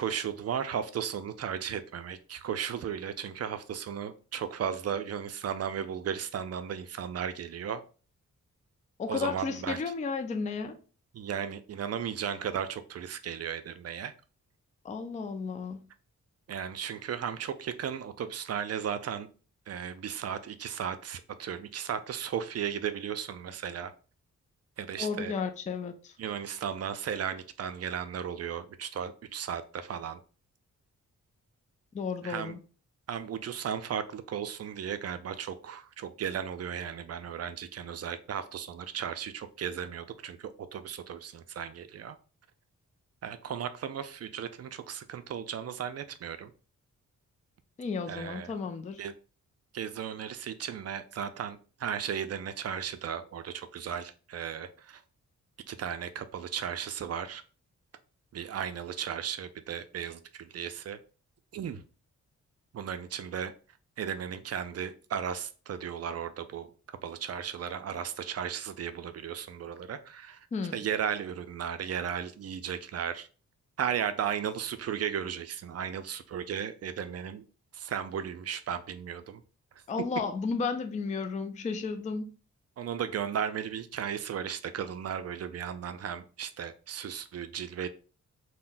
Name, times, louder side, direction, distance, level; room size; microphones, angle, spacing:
voice 1, 0.0-7.8 9.1-9.8 11.1-14.1 16.5-19.3 19.7-23.9 24.8-25.3 26.2-30.2 32.2-32.6 33.1-42.2 43.2-46.5 48.1-48.5 49.0-49.1 49.7-55.0 55.7-57.4 58.3-61.0 61.5-61.8 62.7-63.5 64.0-66.7 67.0-70.5 70.7-73.3 73.8-77.4 77.7-79.4 82.8-87.9, right 8 dB, 55° right, 0.4 m, -35 dB
voice 2, 9.0-10.8 14.8-15.8 25.0-26.1 31.9-32.6 47.8-49.0 70.5-70.8 79.9-82.3, left 5 dB, 25° left, 0.3 m, -33 dB
3.6 x 2.1 x 2.5 m
cardioid pair, 80°, 31 cm